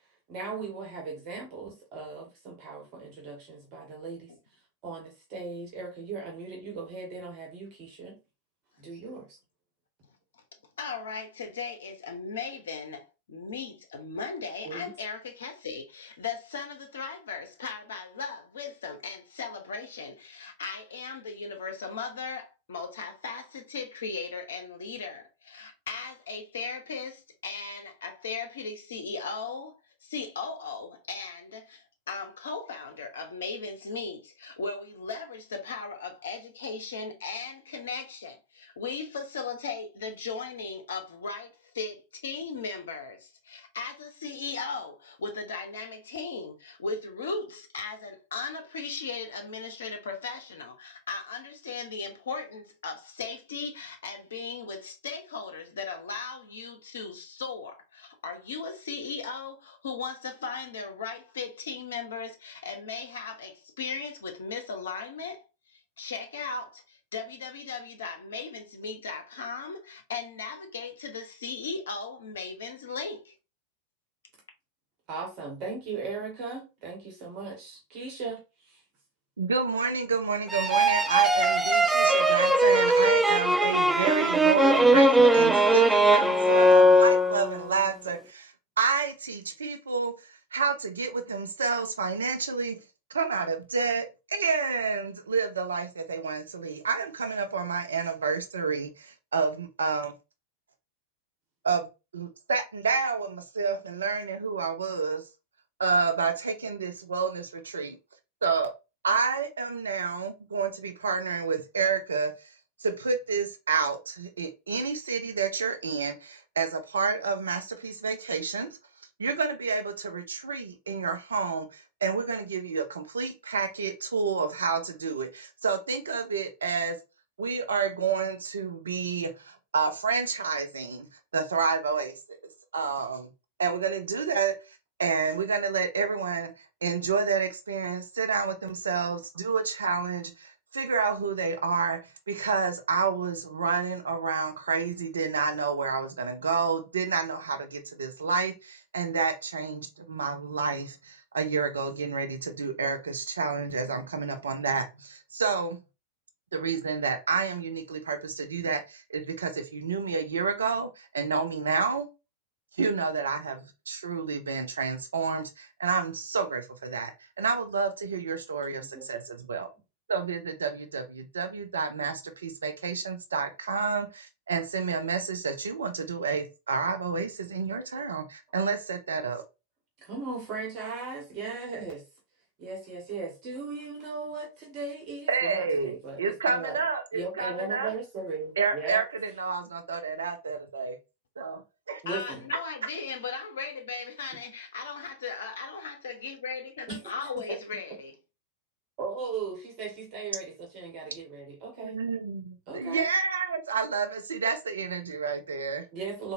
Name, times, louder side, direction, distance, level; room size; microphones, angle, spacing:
voice 1, 0.3-4.3 4.8-8.2 8.8-9.4 14.6-14.9 75.1-78.8 168.8-169.0 180.0-182.0 182.6-186.2 186.5-186.8 187.1-189.0 192.0-192.4 196.9-197.0 197.5-197.6 199.0-202.0 202.7-203.1 205.9-206.3, right 4 dB, 40° right, 1.5 m, -38 dB
voice 2, 10.8-73.3 192.1-198.1, left 4 dB, 65° left, 0.8 m, -37 dB
voice 3, 79.4-90.1 90.5-92.8 93.1-100.1 101.6-105.2 105.8-108.0 108.4-108.7 109.0-112.3 112.8-118.8 119.2-127.0 127.4-131.1 131.3-132.4 132.7-133.3 133.6-134.6 135.0-136.5 136.8-142.0 142.3-155.8 156.5-162.1 162.7-167.1 167.4-169.7 170.1-179.4 185.3-187.9 188.6-191.0 191.4-191.6 191.9-192.0 201.8-205.8, right 5 dB, 70° right, 0.6 m, -29 dB
sound 1, 80.5-87.7, right 1 dB, 5° right, 0.3 m, -20 dB
3.9 x 2.6 x 2.6 m
figure-of-eight pair, 90°, 0 cm